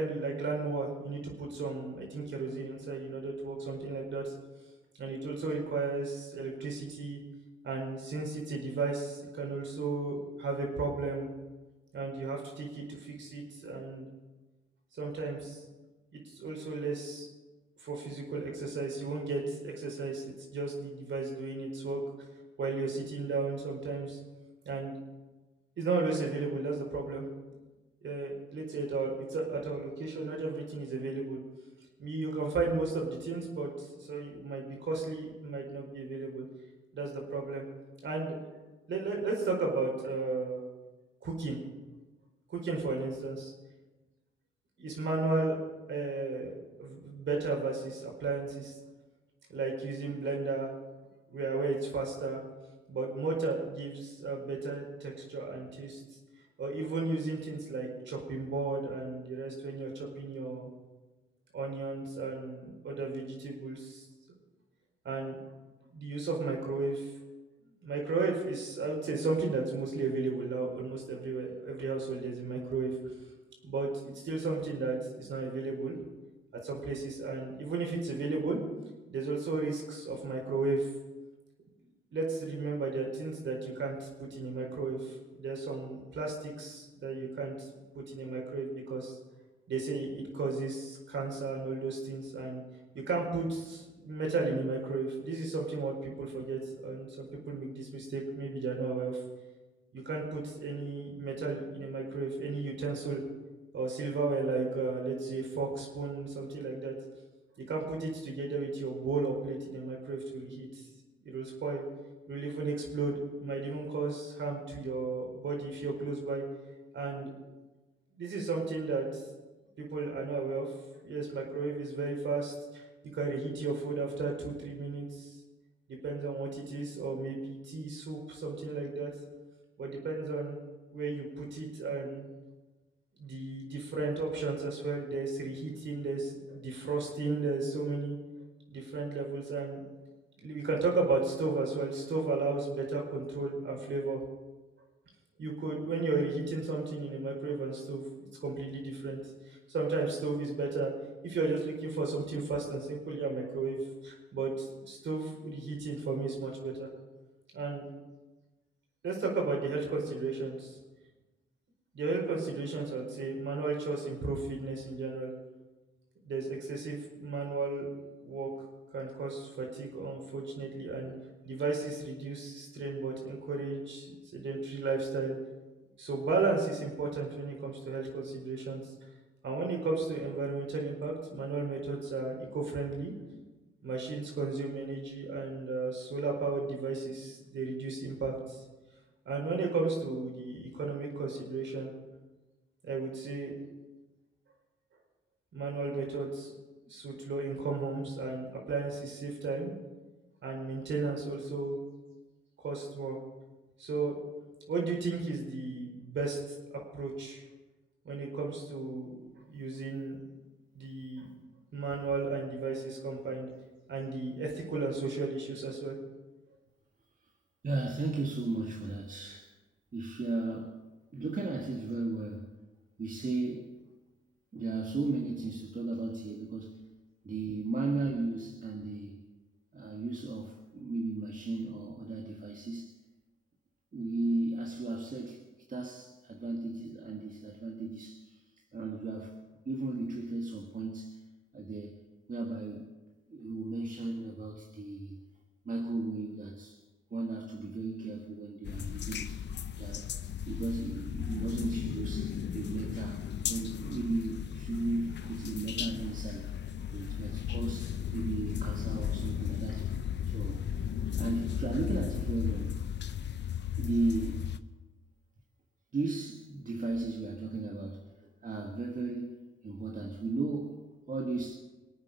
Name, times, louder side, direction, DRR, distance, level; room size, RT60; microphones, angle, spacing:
voice 1, 0.0-4.3 5.0-7.2 7.6-11.3 11.9-14.1 14.9-15.6 16.1-17.3 17.8-22.0 22.6-24.2 24.6-24.9 25.8-27.3 28.0-31.4 32.0-36.5 36.9-37.7 38.0-38.4 38.9-40.6 41.2-41.6 42.5-43.5 44.8-45.6 45.9-46.5 46.8-48.8 49.5-50.7 51.3-52.4 52.9-56.0 56.6-60.7 61.5-64.1 65.0-65.4 65.9-67.1 67.8-73.3 73.6-75.9 76.6-78.6 79.1-80.9 82.1-87.7 87.9-89.2 89.7-92.6 93.1-99.2 99.9-103.2 103.7-107.0 107.7-110.9 111.2-111.8 112.3-116.4 116.9-117.3 118.2-119.2 119.8-120.7 121.0-122.8 123.1-125.4 125.9-129.1 129.8-130.6 130.9-132.3 133.2-138.2 138.7-139.8 140.4-144.2 145.4-148.0 148.4-149.2 149.5-150.9 151.2-153.8 154.0-156.9 157.5-157.9 159.0-160.8 161.9-165.3 166.2-167.9 168.2-168.5 168.9-171.1 171.4-175.3 176.0-178.9 179.4-183.1 183.8-188.6 189.2-191.9 192.8-193.5 195.5-196.5 196.8-199.8 200.4-201.8 202.6-203.2 203.8-204.2 204.7-207.4 208.0-210.2 210.7-211.3 211.7-213.5 213.9-216.0, right 3 dB, 65° right, 1 dB, 4.8 m, -34 dB
voice 2, 217.6-219.5 219.9-220.8 221.1-222.6 223.0-223.7 224.5-226.9 227.2-229.2 229.7-232.9 233.9-238.4 238.7-239.4 239.6-241.2 241.5-242.0 242.3-242.9 243.3-245.2 245.6-246.8 247.1-250.1 250.5-256.5 256.9-259.9 260.3-260.6 261.2-262.8 263.8-264.4 265.9-271.5, right 3 dB, 40° right, 0 dB, 1.7 m, -35 dB
sound 1, 248.6-264.6, left 9 dB, 60° left, 0.7 m, -35 dB
22.5 x 8.8 x 5.6 m, 1.2 s
cardioid pair, 70°, 21 cm